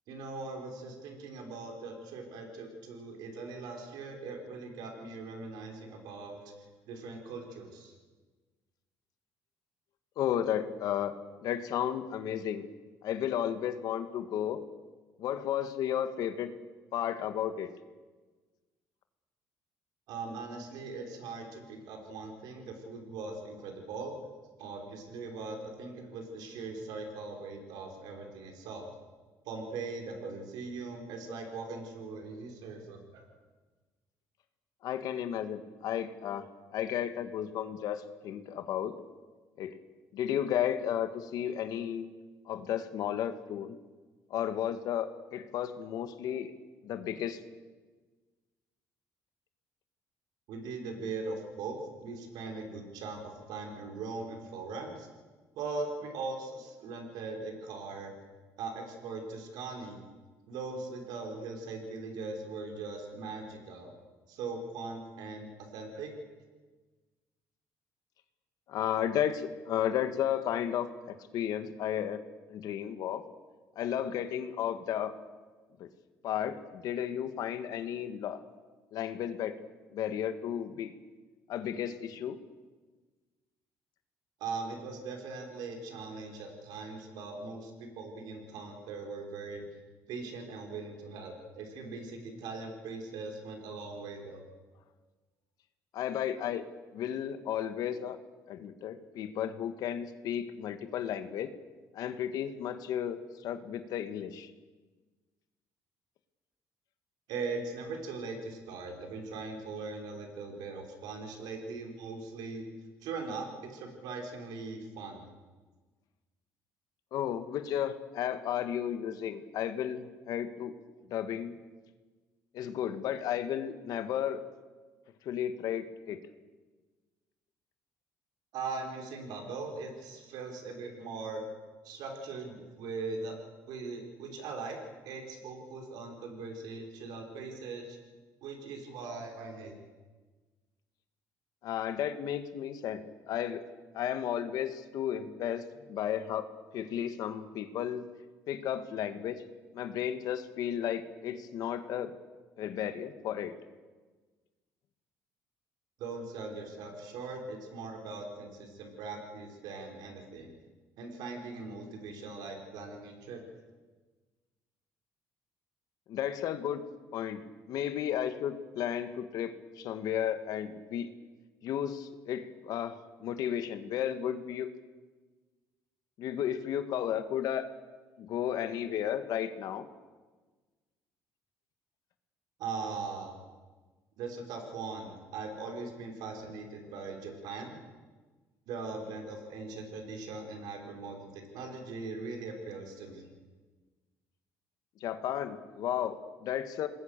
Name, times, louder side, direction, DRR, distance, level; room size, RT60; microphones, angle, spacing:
voice 1, 0.1-6.4 6.9-7.9 20.1-24.1 24.6-28.9 29.5-33.2 50.5-55.1 55.5-58.1 58.6-60.0 60.5-64.0 64.3-66.1 84.4-89.7 90.1-94.4 107.3-112.7 113.0-115.2 128.5-131.4 131.8-133.4 133.7-134.8 135.0-138.0 138.4-139.8 156.0-160.5 161.0-163.4 182.6-183.3 184.2-187.8 188.7-193.3, right 3 dB, 85° right, 3 dB, 5.5 m, -40 dB
voice 2, 10.2-11.1 11.4-12.6 13.0-14.6 15.2-16.5 16.9-17.7 34.8-36.5 36.7-38.9 39.6-39.8 40.1-42.1 42.5-43.8 44.3-46.5 46.8-47.4 68.7-72.2 72.5-73.2 73.8-75.1 75.8-75.9 76.2-78.4 78.9-79.5 79.9-80.9 81.5-82.4 95.9-96.6 96.9-98.2 98.5-101.5 101.9-104.5 117.1-120.8 121.1-121.5 122.5-124.4 125.3-126.2 141.6-143.6 143.9-146.5 146.7-148.0 148.5-149.4 149.7-152.1 152.6-153.5 166.1-166.8 167.1-171.1 171.6-174.7 176.2-177.7 178.2-179.9 195.0-196.9, left 10 dB, 70° left, 9 dB, 1.8 m, -33 dB
28.0 x 20.5 x 6.9 m, 1.3 s
cardioid pair, 110°, 7 cm